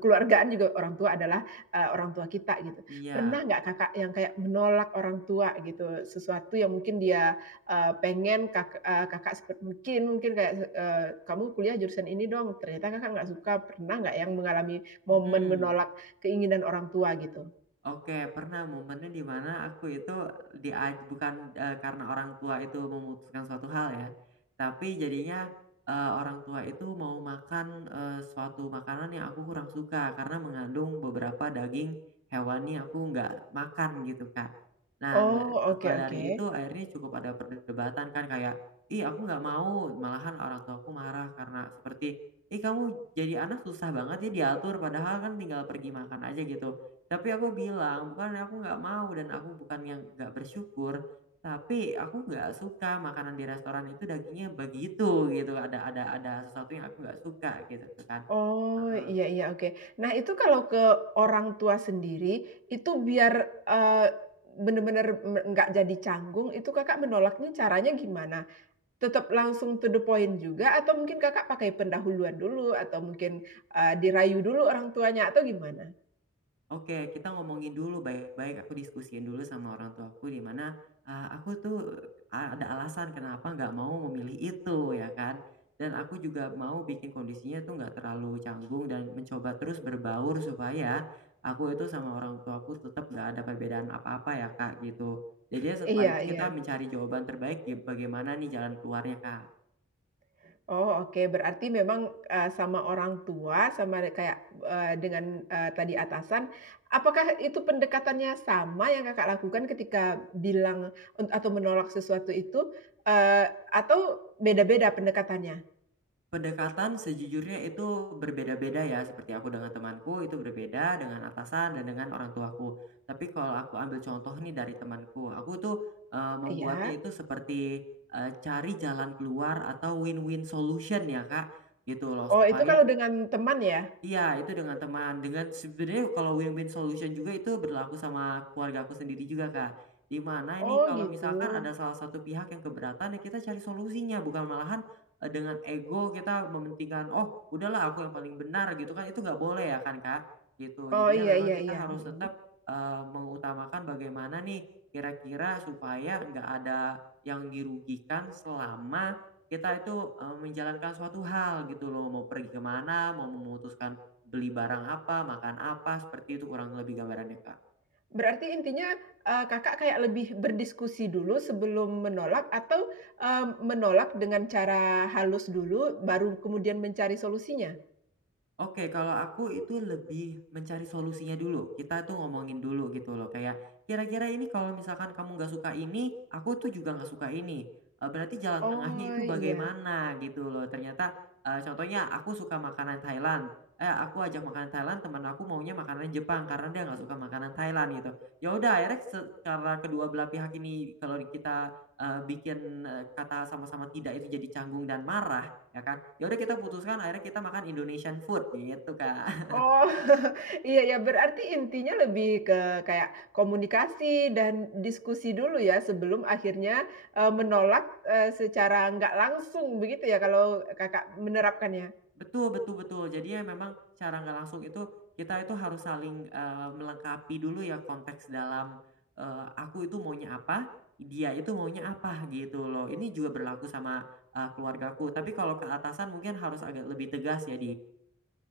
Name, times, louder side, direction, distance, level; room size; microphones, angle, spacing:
voice 1, 0.0-17.5 35.1-36.4 58.3-64.2 64.5-68.6 69.0-75.9 95.9-96.5 100.7-112.7 113.1-115.6 126.5-126.9 132.3-133.9 140.6-141.7 150.9-152.3 168.1-177.8 188.6-189.7 209.5-221.9, right 3 dB, 40° right, 0.7 m, -27 dB
voice 2, 2.9-3.4 15.1-15.7 17.8-24.1 24.6-25.5 25.9-32.0 32.3-34.5 35.0-35.4 35.8-38.5 38.9-42.1 42.5-46.7 47.1-51.0 51.4-58.2 58.9-59.1 76.7-80.7 81.1-82.0 82.3-85.4 85.8-91.0 91.4-92.8 93.1-95.2 95.5-96.1 96.4-99.5 116.3-122.7 123.1-125.8 126.1-127.8 128.1-131.5 131.9-132.8 134.0-139.7 140.1-144.8 145.2-150.2 150.6-152.3 152.7-154.6 154.9-157.0 157.2-159.2 159.5-164.0 164.3-167.5 178.6-183.6 183.9-187.6 188.0-191.1 191.4-193.5 193.8-198.1 198.4-201.7 202.0-209.6 222.2-223.7 224.0-224.9 225.3-228.0 228.3-228.8 229.2-230.7 231.0-234.0 234.3-237.7, right 3 dB, 65° right, 1.5 m, -34 dB
28.5 x 13.0 x 8.1 m
head